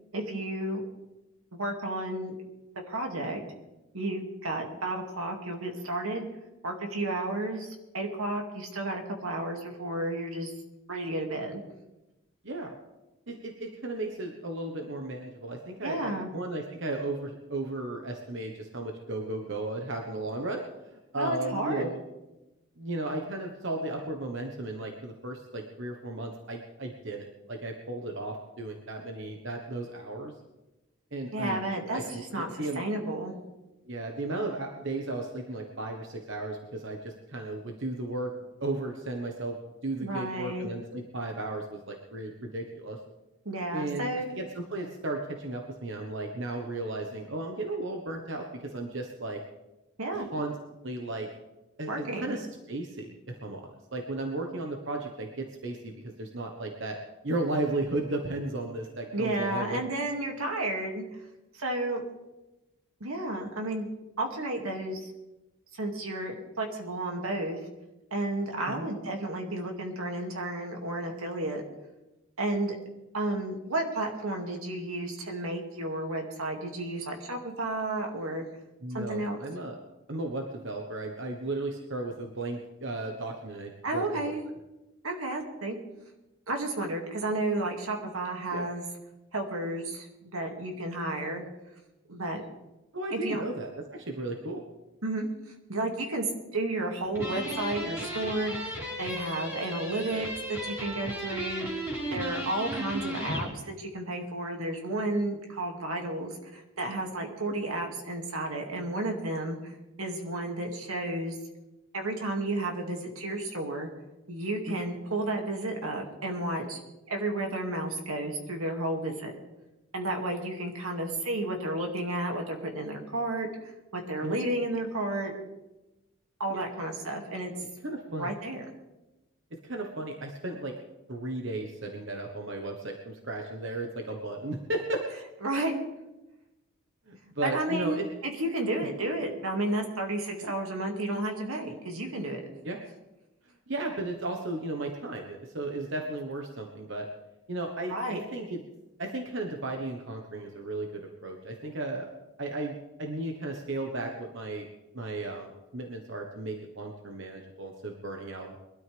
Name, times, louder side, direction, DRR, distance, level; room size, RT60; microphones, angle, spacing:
voice 1, 0.1-0.8 1.5-2.3 2.9-3.4 3.9-6.3 6.6-10.5 10.9-11.6 15.8-16.3 21.2-21.9 31.3-33.3 40.0-40.7 43.4-44.3 50.0-50.3 51.9-52.4 59.1-61.0 61.5-62.0 63.0-63.9 64.2-65.1 65.7-67.6 68.1-71.6 72.4-72.8 73.1-78.4 78.9-79.4 83.8-84.5 85.0-85.8 86.5-88.8 89.3-91.4 92.1-92.4 93.1-93.4 95.0-95.3 95.7-96.2 96.5-101.8 102.1-111.4 111.9-113.9 114.3-116.8 117.1-119.4 119.9-125.3 126.4-127.5 128.1-128.7 135.4-135.8 137.4-142.4 147.9-148.2, right 1 dB, 85° right, 2 dB, 2.4 m, -32 dB
voice 2, 13.3-22.0 22.8-30.3 31.1-31.6 31.9-32.8 33.8-39.6 39.8-43.0 43.7-49.4 50.1-50.5 50.8-51.3 51.8-57.0 57.2-59.8 68.7-68.9 78.8-79.8 80.1-84.3 88.5-88.7 92.9-94.6 107.5-107.6 114.7-114.9 124.2-124.4 126.5-126.6 127.8-128.3 129.6-130.7 131.1-135.0 137.1-138.1 140.4-140.5 142.6-142.8 143.7-147.1 147.5-148.6 149.0-152.1 152.4-154.7 154.9-158.6, right 2 dB, 60° right, 2 dB, 1.2 m, -35 dB
C Major Scale, 97.1-103.5, right 1 dB, 15° right, 3.6 m, -35 dB
22.0 x 12.5 x 3.5 m, 0.99 s
head